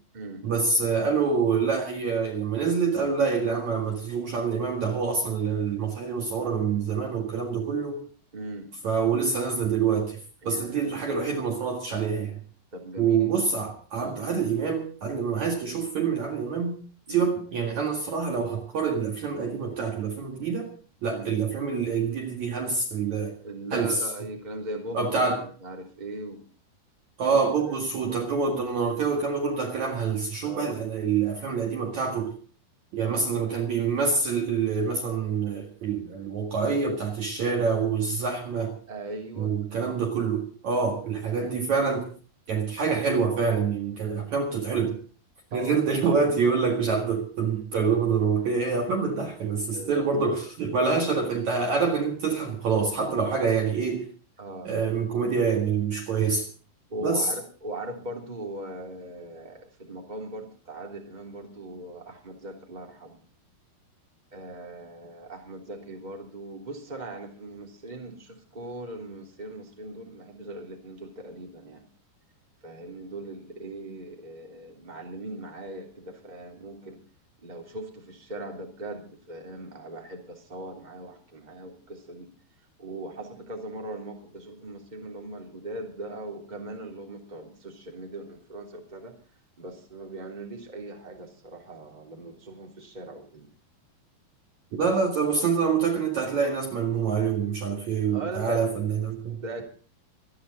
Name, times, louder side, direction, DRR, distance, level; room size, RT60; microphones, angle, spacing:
voice 1, 0.4-8.1 8.8-10.2 10.5-12.4 13.0-16.8 17.1-20.7 21.0-23.3 23.7-24.0 24.9-25.4 27.2-32.3 32.9-38.7 39.4-42.1 42.5-45.0 45.5-54.1 54.6-56.5 57.0-57.3 94.7-99.6, right 5 dB, 50° right, 2 dB, 2.9 m, -26 dB
voice 2, 8.3-8.7 10.4-10.9 12.7-13.3 14.0-14.3 17.1-17.3 21.1-21.3 23.4-26.4 27.2-28.3 30.4-30.9 33.0-33.4 38.9-40.0 40.7-41.0 45.5-45.8 49.7-50.3 54.4-54.7 56.9-63.2 64.3-71.8 72.6-77.0 77.4-82.3 82.8-89.1 89.6-93.5 98.1-99.0 99.3-99.6, right 1 dB, 10° right, 1 dB, 2.8 m, -39 dB
26.0 x 9.8 x 4.1 m, 0.38 s
omnidirectional pair, 4.6 m